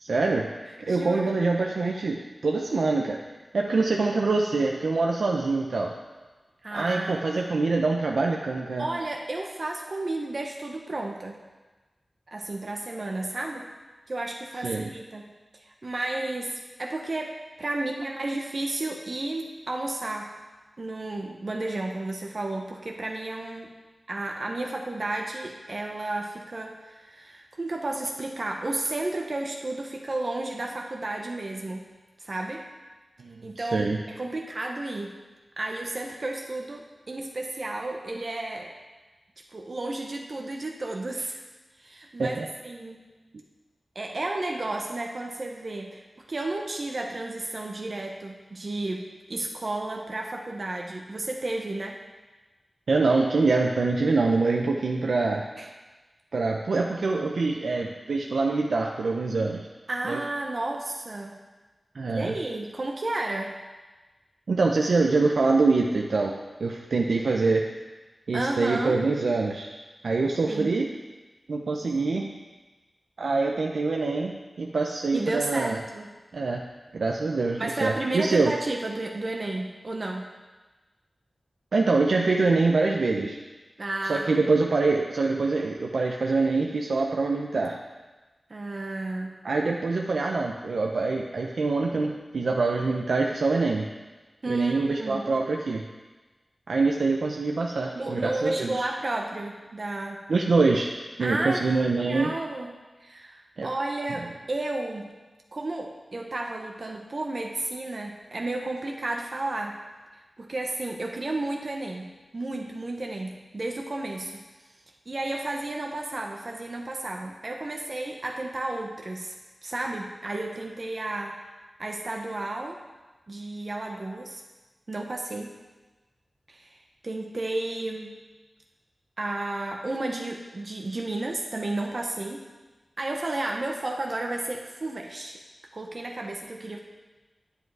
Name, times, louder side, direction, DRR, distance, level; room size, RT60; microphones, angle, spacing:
voice 1, 0.0-0.5 0.8-3.2 3.5-5.9 6.7-8.9 14.6-14.9 33.2-34.0 42.2-42.5 52.9-55.4 56.3-59.7 60.0-60.2 61.9-62.3 64.5-66.3 66.6-67.6 68.3-69.7 70.0-70.9 71.5-72.3 73.2-75.8 76.3-76.6 76.9-78.5 81.7-83.4 84.0-87.8 89.4-93.9 94.5-95.8 96.7-98.9 100.3-100.9 101.2-102.3 103.6-103.7, right 3 dB, 85° right, 0 dB, 0.7 m, -25 dB
voice 2, 0.8-1.4 6.6-7.2 8.8-11.4 12.3-13.7 14.1-20.3 20.8-23.8 24.1-31.9 32.2-32.7 33.4-35.2 35.6-38.7 39.5-41.4 41.8-43.2 43.9-46.0 46.3-52.0 55.6-55.7 59.9-61.4 62.1-63.6 68.3-69.0 70.5-70.8 75.1-76.2 77.6-80.3 83.8-84.5 88.5-89.4 94.4-95.3 97.9-100.2 101.2-101.7 102.1-102.7 103.0-105.2 105.5-109.8 110.4-114.4 115.1-119.3 119.6-121.4 121.8-122.8 123.3-124.4 124.9-125.5 126.5-128.2 129.2-132.5 133.0-135.4 135.7-136.8, right 2 dB, 50° right, 1 dB, 1.0 m, -32 dB
10.0 x 8.0 x 4.8 m, 1.2 s
wide cardioid pair, 90°, 0 cm